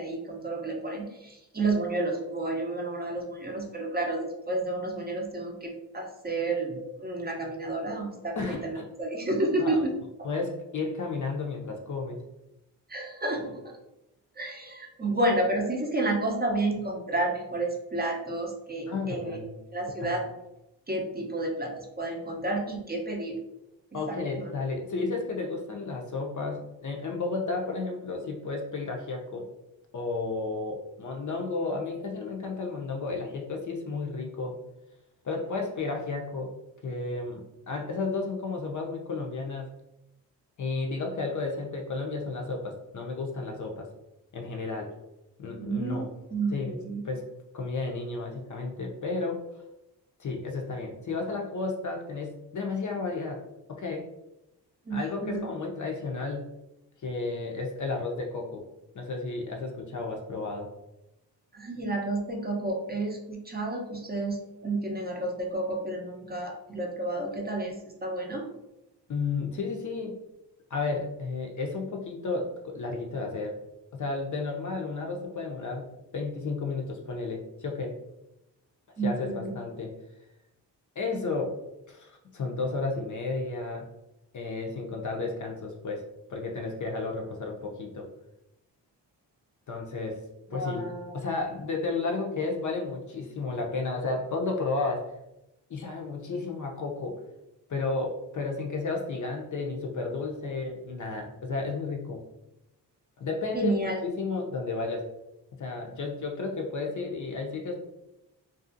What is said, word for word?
ahí con todo lo que le ponen. Y los buñuelos, wow, yo me enamoraba de los buñuelos, pero claro, después de unos buñuelos tengo que hacer mm, la caminadora, estar treinta minutos ahí. Ah, puedes ir caminando mientras comes. Bueno, pero si dices que en la costa voy a encontrar mejores platos que Ah, en total, la ciudad, total. ¿qué tipo de platos puedo encontrar y qué pedir? Ok, Exacto. dale. Si dices que te gustan las sopas, en, en Bogotá, por ejemplo, sí puedes pedir ajiaco o mondongo. A mí casi no me encanta el mondongo. El ajiaco sí es muy rico, pero puedes pedir ajiaco, que mm, ah, esas dos son como sopas muy colombianas. Y digo que algo decente de Colombia son las sopas. No me gustan las sopas en general. N- No. Sí, Mm, pues comida de niño básicamente, pero sí, eso está bien. Si vas a la costa, tenés demasiada variedad. Ok, algo que es como ujú. muy tradicional, que es el arroz de coco. No sé si has escuchado o has probado. Ay, el arroz de coco. He escuchado que ustedes tienen arroz de coco, pero nunca lo he probado. ¿Qué tal es? ¿Está bueno? Mm, sí, sí, sí. A ver, eh, es un poquito co- larguito de hacer. O sea, de normal, un arroz se puede demorar veinticinco minutos, ponele. ¿Sí o qué? Si haces Ujú. bastante. Eso son dos horas y media, eh, sin contar descansos, pues, porque tienes que dejarlo reposar un poquito. Entonces, pues sí. O Guau. sea, desde lo largo que es, vale muchísimo la pena. O sea, vos lo probabas y sabe muchísimo a coco, pero, pero sin que sea hostigante, ni súper dulce, ni nada. O sea, es muy rico. Depende Genial. muchísimo donde vayas. O sea, yo, yo creo que puedes ir y hay sitios.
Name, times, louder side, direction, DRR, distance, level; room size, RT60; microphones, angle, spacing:
voice 1, 0.0-9.9 10.2-10.3 12.9-13.6 14.4-19.4 19.7-20.4 20.9-23.4 24.1-24.5 45.6-46.0 46.3-47.0 54.9-55.4 61.5-68.5 79.0-79.5 90.5-91.2 103.5-104.0, right 2 dB, 20° right, 0 dB, 0.6 m, -31 dB
voice 2, 8.4-8.8 9.6-9.8 10.2-12.2 18.9-19.5 20.0-20.2 23.9-29.4 29.9-34.6 35.2-36.5 36.8-39.7 40.6-43.9 44.3-44.9 45.4-46.1 46.5-46.8 47.0-47.2 47.5-49.5 50.2-53.4 53.7-54.1 54.9-56.5 57.0-58.6 58.9-60.7 69.1-70.2 70.7-73.6 73.9-75.9 76.1-78.0 79.0-79.9 81.0-81.5 81.9-83.9 84.3-86.0 86.3-88.1 89.7-90.2 90.5-90.9 91.1-95.1 95.7-97.2 97.7-102.2 103.2-105.1 105.5-107.7, left 3 dB, 45° left, 2 dB, 0.5 m, -32 dB
2.5 x 2.3 x 2.5 m, 0.91 s
cardioid pair, 55°, 43 cm